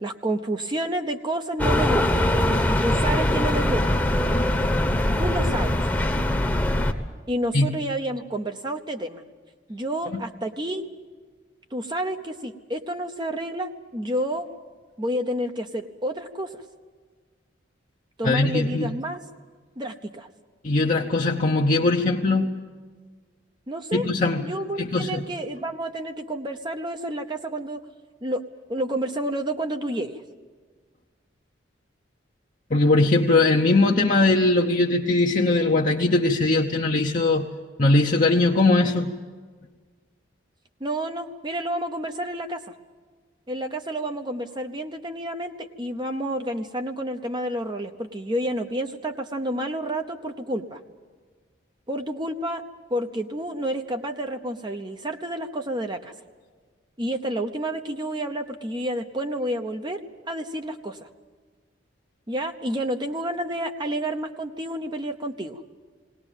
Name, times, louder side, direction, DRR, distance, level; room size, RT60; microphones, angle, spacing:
voice 1, 0.0-4.1 5.2-5.8 7.3-9.2 9.7-10.8 11.7-14.5 15.0-16.6 18.2-19.2 19.8-20.3 23.7-24.0 24.4-27.8 28.2-28.4 28.7-30.2 40.8-42.7 43.5-50.8 51.9-52.6 52.9-56.1 57.0-60.0 60.3-61.1 62.3-65.6, right 1 dB, 25° right, 6 dB, 0.8 m, -29 dB
Train Leaving Station, 1.6-6.9, left 1 dB, 5° left, 1.1 m, -22 dB
voice 2, 18.2-18.9 20.6-22.5 23.9-24.4 24.8-25.2 32.7-37.5 37.8-39.1, left 2 dB, 40° left, -1 dB, 0.9 m, -20 dB
19.5 x 19.0 x 9.0 m, 1.5 s
head